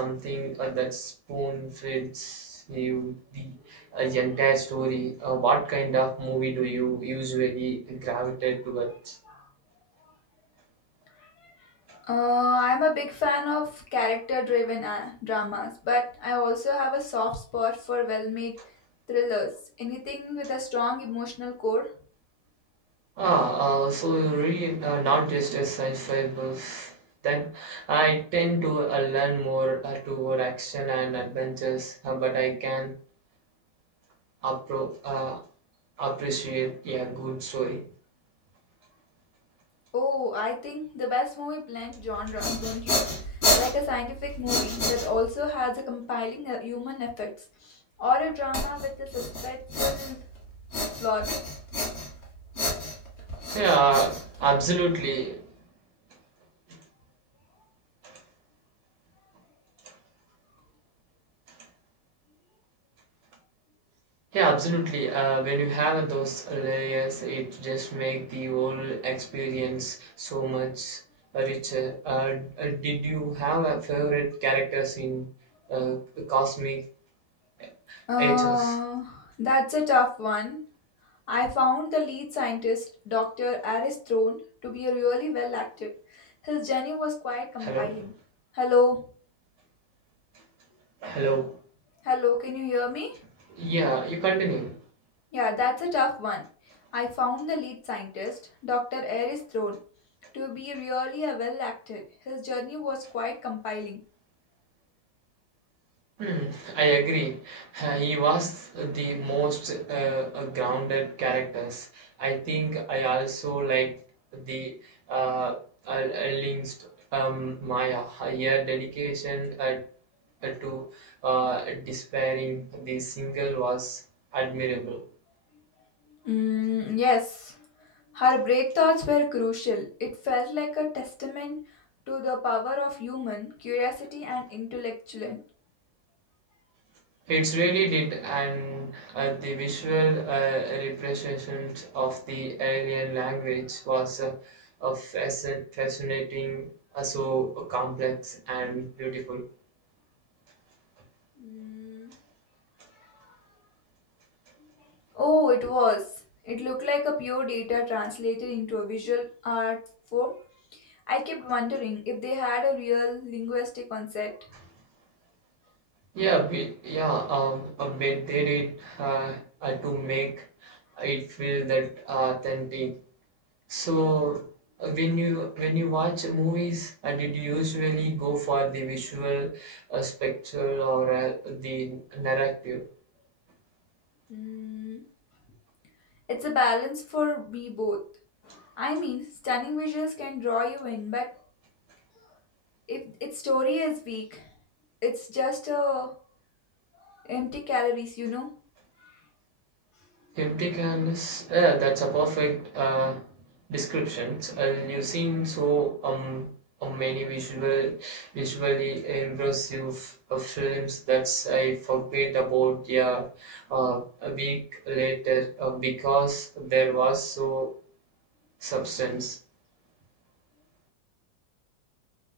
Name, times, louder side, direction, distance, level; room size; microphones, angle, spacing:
voice 1, 0.0-9.2 23.2-27.0 27.2-32.9 34.4-35.4 36.0-37.8 53.5-55.5 56.7-56.8 58.0-58.2 64.3-71.0 71.3-75.3 75.7-76.8 77.6-78.7 87.6-88.1 91.0-91.6 93.6-94.8 106.2-113.9 114.3-115.6 115.8-119.8 120.4-124.0 124.3-125.0 137.3-146.7 146.9-149.4 166.1-173.0 173.7-174.4 174.8-182.8 200.3-203.3 203.7-206.5 206.8-217.7 218.6-219.4, right 4 dB, 75° right, 1.3 m, -28 dB
voice 2, 12.1-18.5 19.1-19.5 19.8-21.9 39.9-43.0 43.5-47.3 48.0-50.2 51.0-51.4 78.1-80.6 81.3-88.1 88.5-89.0 92.0-93.1 95.3-96.4 96.9-98.3 98.6-99.8 100.3-104.0 126.2-127.5 128.1-131.6 132.1-135.4 151.4-152.1 155.1-156.0 156.5-159.8 160.1-160.3 161.1-164.3 184.3-185.0 186.3-188.0 188.4-191.3 192.9-194.4 195.0-196.1 197.3-198.5, left 3 dB, 65° left, 1.1 m, -28 dB
sound 1, 42.1-45.5 48.5-50.4 50.7-52.2 52.5-54.8, left 1 dB, 40° left, 1.3 m, -29 dB
3.2 x 2.2 x 2.3 m
omnidirectional pair, 2.0 m